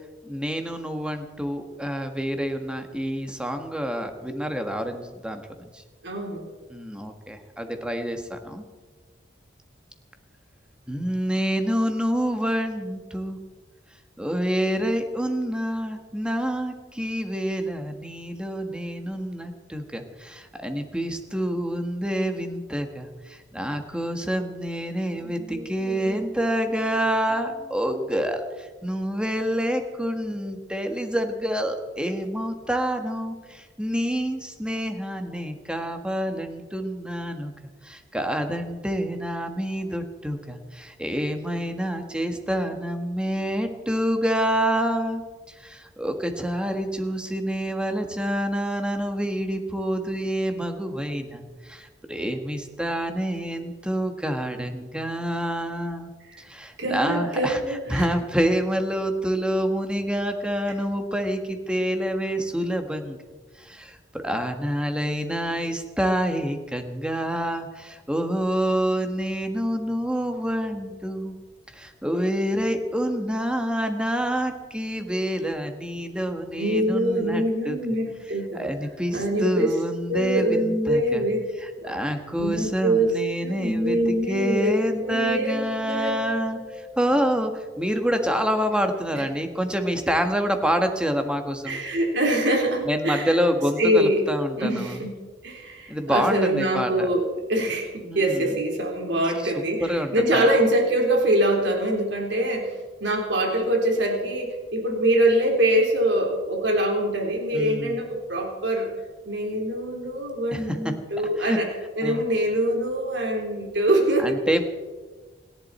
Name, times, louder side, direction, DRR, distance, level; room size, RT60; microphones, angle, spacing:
voice 1, 0.2-5.4 5.7-5.8 6.7-8.6 10.9-13.4 14.2-37.5 37.8-45.2 45.5-56.1 56.4-57.6 57.9-63.2 63.6-71.3 71.7-77.8 78.5-81.3 81.6-91.8 92.8-95.0 95.9-97.1 98.0-98.6 99.4-99.5 99.8-100.5 107.5-108.0 110.5-110.8 111.4-111.6 112.0-112.2 114.2-114.6, equal, 5° right, 6 dB, 1.5 m, -27 dB
voice 2, 6.0-6.5 25.1-26.2 56.8-58.1 76.5-78.7 79.1-79.7 80.1-81.4 81.8-82.0 82.4-84.7 85.0-86.9 89.1-89.2 91.7-93.4 93.8-94.3 94.6-95.1 95.4-108.9 109.3-114.6, right 1 dB, 65° right, 0 dB, 3.9 m, -24 dB
29.0 x 11.0 x 4.3 m, 1.3 s
head